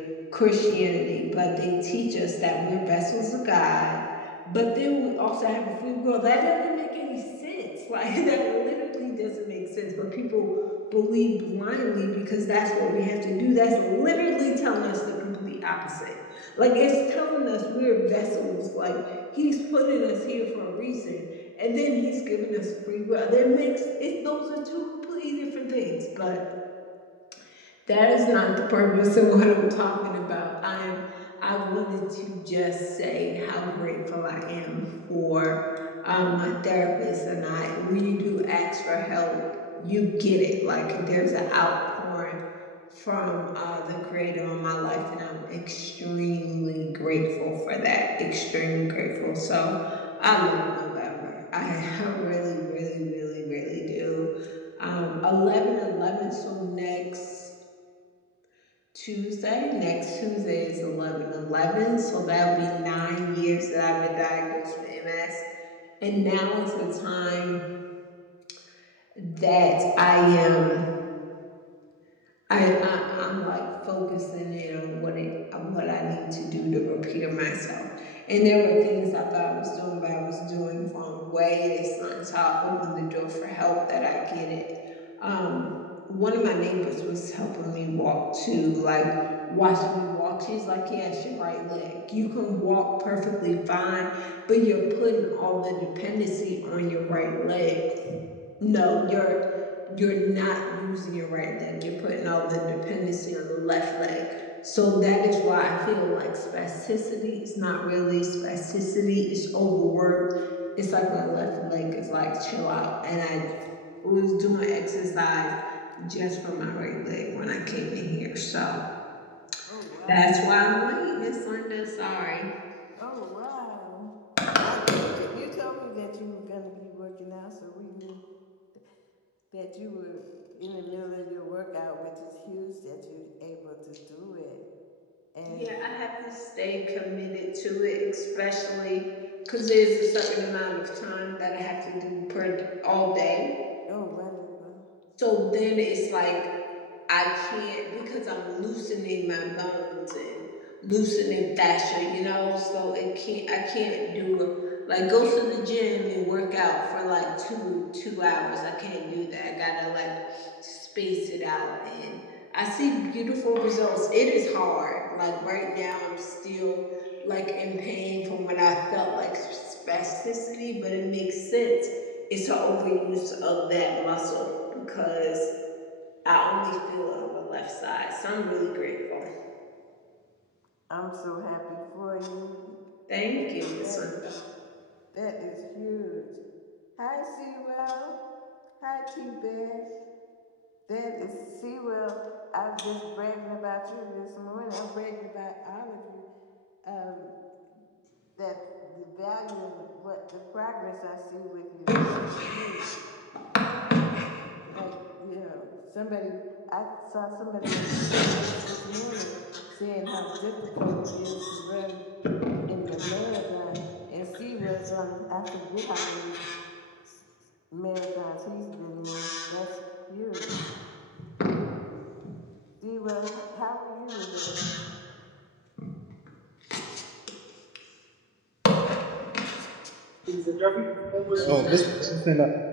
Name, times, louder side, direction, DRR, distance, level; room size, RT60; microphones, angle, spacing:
voice 1, 0.3-10.5 10.9-21.2 21.6-23.7 24.0-26.4 27.5-39.4 39.8-42.3 43.0-57.2 58.9-65.3 66.0-67.6 69.2-70.9 72.5-84.6 85.2-85.7 86.1-89.1 89.5-97.8 98.6-99.4 99.9-110.5 110.8-113.4 114.0-118.8 119.5-119.6 120.1-122.5 124.4-125.0 135.5-139.0 139.5-142.6 142.8-143.5 145.2-146.4 147.1-150.4 150.8-162.2 162.5-166.8 167.2-171.7 172.3-175.4 176.2-179.3 183.1-184.4 201.9-203.0 203.3-204.5 204.7-204.8 207.6-209.2 210.1-210.2 211.4-211.6 212.4-212.6 213.0-213.1 215.9-216.6 219.0-219.5 220.5-220.7 221.4-221.7 222.2-222.3 224.1-224.8 225.8-225.9 226.7-227.0 228.6-229.0 229.3-229.7 230.2-230.4 231.3-231.9, left 2 dB, 50° left, 2 dB, 1.0 m, -26 dB
voice 2, 119.7-120.3 122.9-124.1 124.6-128.2 129.5-130.2 130.5-134.7 135.3-135.8 143.9-144.9 180.9-182.8 183.3-183.6 183.8-184.2 185.1-186.3 187.0-188.2 188.8-189.9 190.9-191.4 191.6-192.2 192.5-196.2 196.8-197.3 198.4-202.1 202.5-202.9 204.7-209.4 209.8-212.0 212.7-213.8 214.1-216.4 217.7-219.8 220.1-220.5 222.8-224.7, left 3 dB, 80° left, 6 dB, 0.6 m, -35 dB
voice 3, 230.3-232.5, right 3 dB, 20° right, 7 dB, 0.4 m, -24 dB
7.0 x 6.4 x 5.4 m, 2.2 s
head